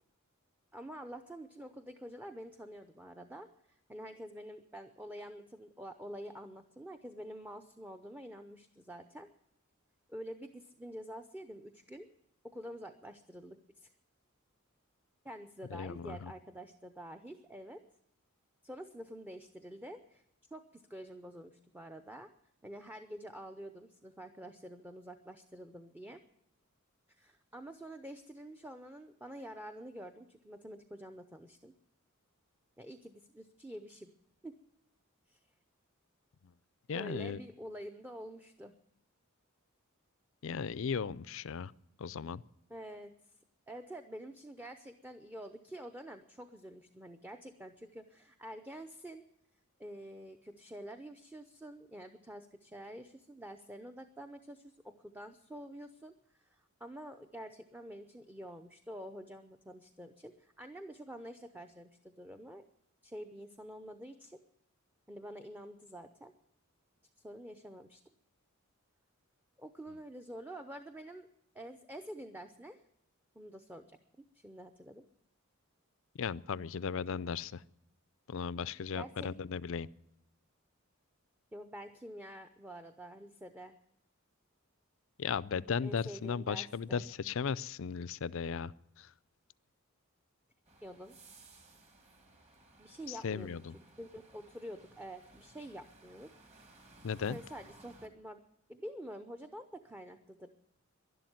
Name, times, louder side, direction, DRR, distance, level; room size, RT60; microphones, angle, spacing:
voice 1, 0.7-9.3 10.1-12.1 12.4-13.9 15.2-17.8 18.6-20.2 20.5-22.3 22.6-26.2 27.1-31.7 32.8-34.1 34.4-34.6 35.3-35.4 36.9-38.7 42.7-43.1 43.7-49.2 49.8-62.6 63.0-64.4 65.1-66.3 67.2-68.0 69.6-71.3 71.5-72.8 73.4-74.0 74.3-75.1 78.9-79.3 81.5-83.8 85.8-87.0 90.8-91.2 92.8-93.6 93.9-96.3 96.6-96.7 97.3-98.4 98.7-100.5, equal, 10° right, 6 dB, 0.6 m, -47 dB
voice 2, 15.7-16.3 36.9-37.4 40.4-41.7 42.0-42.4 76.2-77.6 78.3-79.9 85.2-88.7 89.0-89.1 93.1-93.7 97.0-97.4, left 6 dB, 65° left, 19 dB, 0.4 m, -36 dB
sound 1, 90.6-98.1, right 2 dB, 30° right, 2.3 m, -60 dB
12.0 x 11.5 x 9.3 m, 0.83 s
head